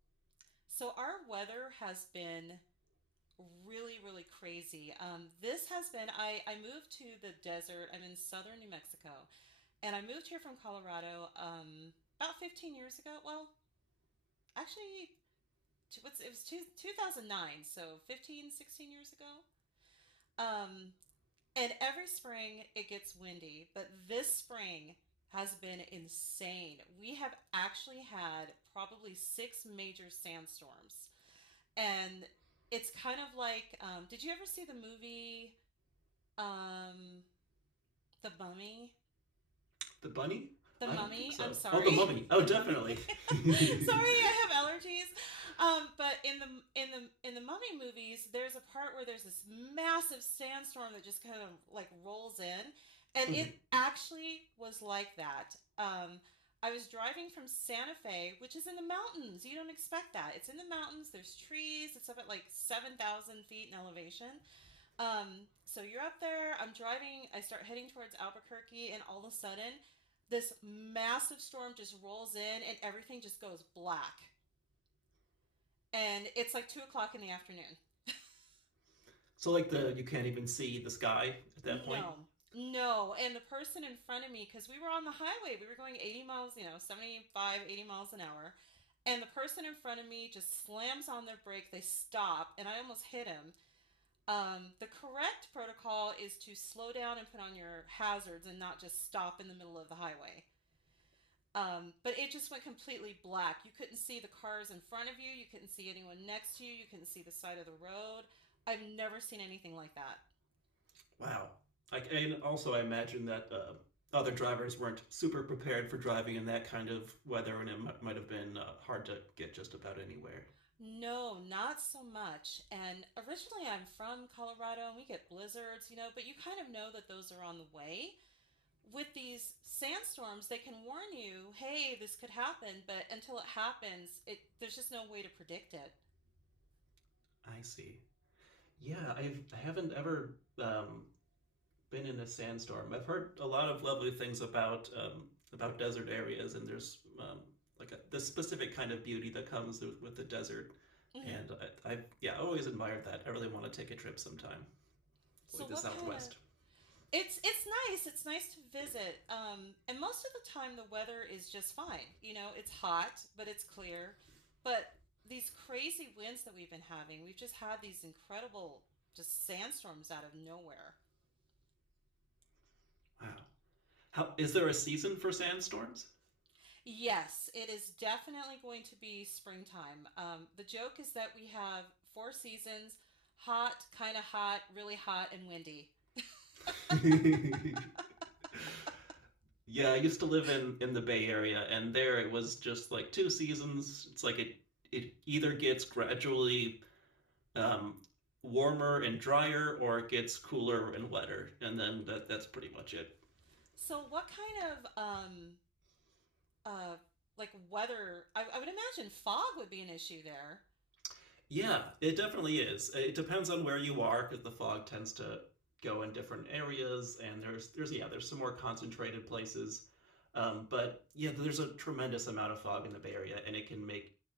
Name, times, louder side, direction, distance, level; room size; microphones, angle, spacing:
voice 1, 0.7-2.6 3.4-11.9 12.2-13.5 14.6-15.1 15.9-19.4 19.8-20.9 21.5-24.9 25.3-32.3 32.7-35.5 36.4-37.2 38.2-38.9 40.8-42.0 42.5-42.7 43.5-53.5 53.7-55.4 55.8-56.3 56.6-69.9 70.3-74.3 75.9-77.8 78.1-78.5 81.7-82.2 82.5-93.5 94.3-100.4 101.5-110.2 120.8-128.3 128.9-135.9 151.1-151.4 155.5-156.3 156.7-164.3 164.6-164.8 165.3-168.8 169.1-170.9 176.6-181.9 182.1-183.0 183.4-185.8 186.2-186.8 190.4-190.6 203.8-205.6 206.6-207.0 207.4-210.6, right 4 dB, 25° right, 1.3 m, -43 dB
voice 2, 40.0-40.5 40.8-44.3 45.4-45.7 53.3-53.5 79.4-81.4 81.6-82.1 111.2-111.5 111.9-113.8 114.1-120.4 137.4-138.0 138.4-138.5 138.8-141.1 141.9-145.3 145.6-147.4 147.9-150.7 151.2-154.6 155.5-156.3 158.8-158.9 173.2-173.4 174.1-176.1 186.6-187.9 188.5-189.2 189.7-194.5 194.9-196.7 197.5-198.0 198.4-203.1 211.0-215.4 215.8-219.8 220.3-224.0, right 2 dB, 70° right, 5.6 m, -37 dB
17.5 x 12.0 x 4.1 m
head